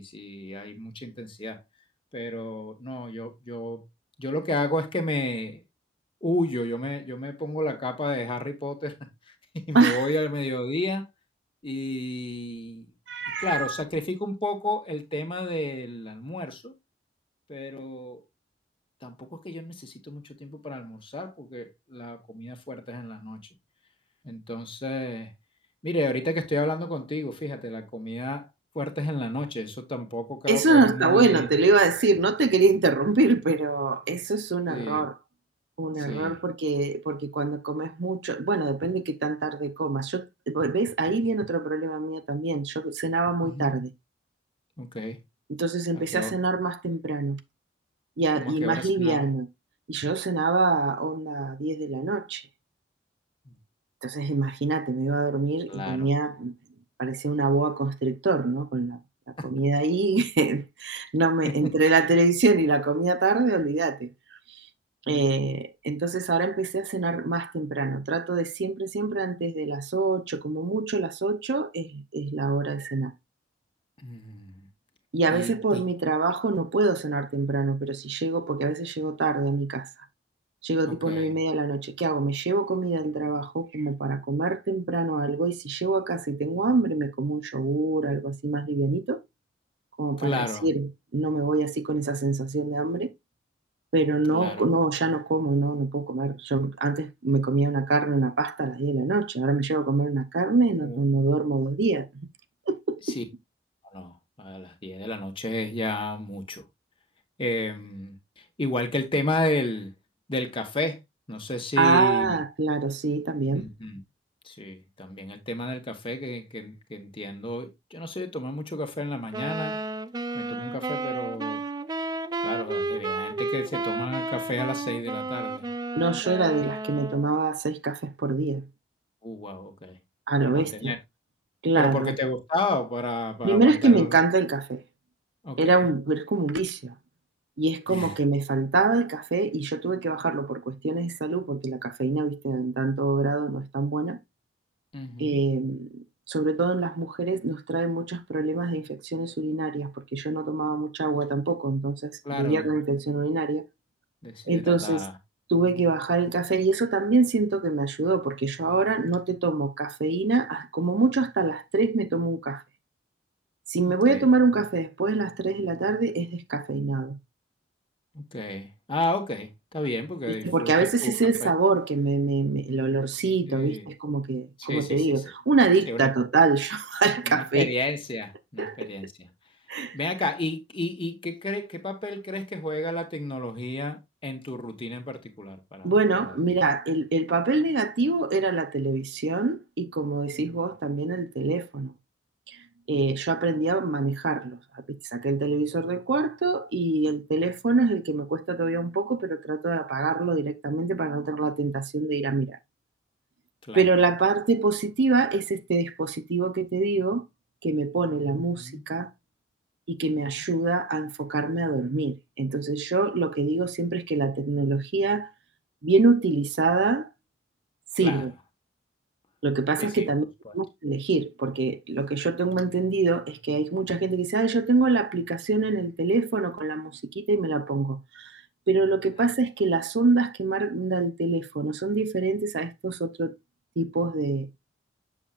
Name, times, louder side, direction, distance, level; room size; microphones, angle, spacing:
voice 1, 0.0-1.6 2.1-3.8 4.2-5.6 6.2-8.9 9.5-11.1 11.6-12.9 13.4-16.7 17.5-18.2 19.0-23.4 24.2-25.3 25.8-28.5 28.7-31.5 34.7-35.0 36.0-36.3 43.4-43.8 44.8-45.2 45.9-46.3 48.3-49.3 53.4-53.5 55.7-56.1 59.4-59.5 61.4-61.9 65.1-65.3 74.0-74.7 75.3-75.8 81.0-81.3 90.2-90.7 94.3-94.7 100.8-101.0 103.0-103.2 103.9-106.6 107.4-109.9 110.3-111.0 111.3-112.4 113.5-114.0 114.4-119.7 120.3-121.6 122.4-125.7 129.2-130.0 130.4-131.0 131.8-134.2 135.4-135.9 137.9-138.1 144.9-145.4 152.2-152.6 154.2-155.1 163.8-164.3 168.1-170.7 171.0-171.1 171.4-171.5 173.5-173.9 174.7-175.1 175.9-176.1 177.2-179.3 179.9-185.9 186.2-186.6 190.3-190.6 192.9-193.1 203.6-203.8 208.3-208.8 210.3-210.4 218.0-218.2 219.8-220.1 220.4-220.6, left 1 dB, 30° left, 1.3 m, -32 dB
voice 2, 13.1-13.7 30.5-35.2 35.8-43.9 45.5-47.4 48.2-49.5 49.9-52.4 54.0-56.5 57.0-59.0 59.4-64.1 65.1-73.1 75.1-79.9 80.6-89.2 90.0-93.1 93.9-102.1 102.7-103.0 111.8-113.7 125.9-128.7 130.3-130.9 131.6-132.1 133.4-134.8 135.6-136.9 137.6-144.2 145.2-153.7 154.5-155.0 155.5-162.6 163.7-167.2 170.3-177.7 178.6-178.9 179.7-180.0 185.8-191.9 192.5-192.6 192.9-194.8 195.1-202.6 203.7-207.2 207.6-209.1 209.9-215.3 215.8-217.1 218.0-218.3 219.4-220.2 220.5-228.4 228.7-233.3 233.8-234.5, right 3 dB, 75° right, 0.6 m, -25 dB
sound 1, 119.3-127.3, right 2 dB, 20° right, 0.4 m, -32 dB
7.2 x 7.1 x 2.4 m
head